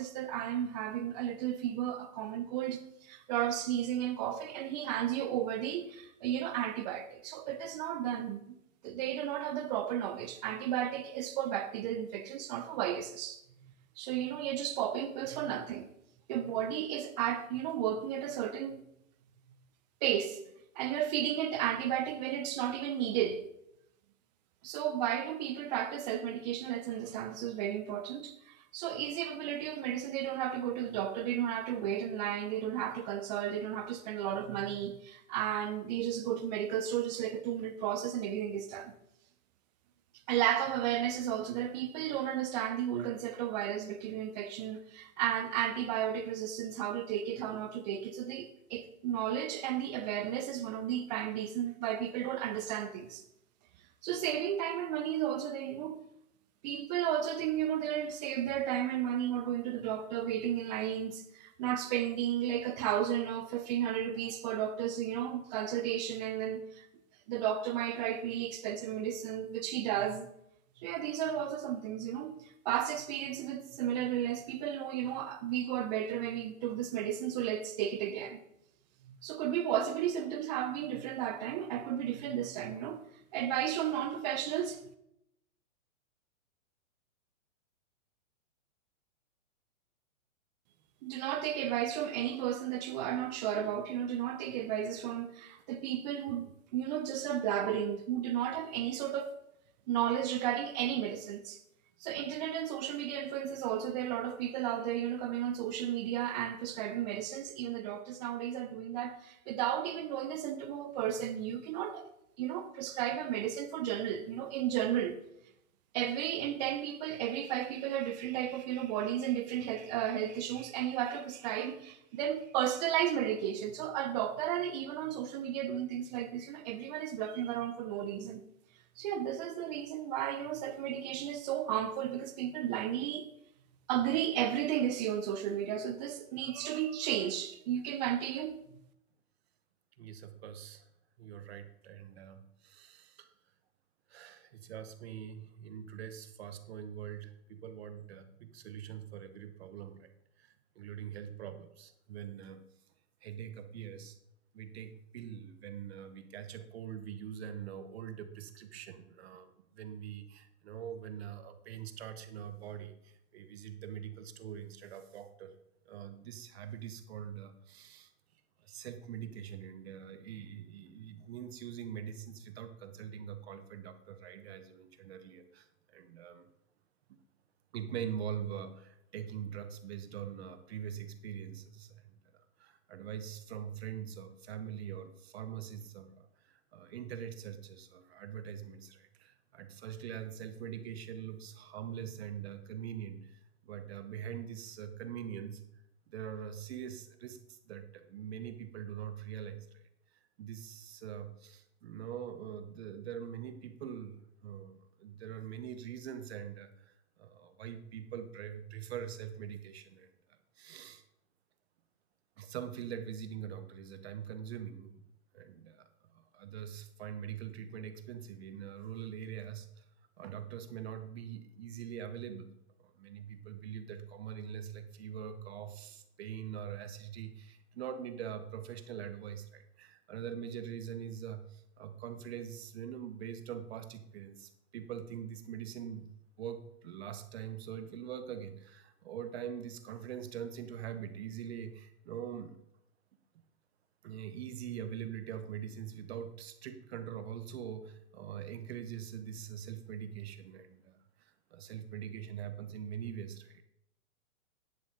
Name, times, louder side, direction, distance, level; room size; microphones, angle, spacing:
voice 1, 0.0-8.6 8.8-13.4 14.0-15.9 16.3-18.8 20.0-20.4 20.8-23.4 24.6-38.9 40.3-53.2 54.0-56.0 56.6-66.9 67.3-70.3 70.8-72.3 72.6-78.4 79.1-83.0 83.3-84.8 91.0-96.4 96.7-99.4 99.9-101.6 102.0-112.0 112.4-115.2 115.9-128.4 129.0-133.3 133.9-138.6, right 11 dB, 30° right, 0.8 m, -33 dB
voice 2, 140.0-140.8 141.2-143.3 144.1-150.1 150.4-152.6 153.2-154.2 154.5-163.0 163.3-165.5 165.9-168.1 168.6-175.7 175.9-176.5 177.1-177.2 177.7-182.1 182.6-186.1 186.7-193.3 193.6-195.6 196.1-199.6 200.4-204.2 204.4-206.7 207.2-210.1 210.6-211.0 212.4-215.1 215.3-215.9 216.3-219.7 220.2-222.5 223.0-236.1 236.4-242.5 244.0-251.0 251.5-253.6, right 9 dB, 50° right, 1.2 m, -43 dB
10.5 x 8.2 x 3.8 m
hypercardioid pair, 145°, 42 cm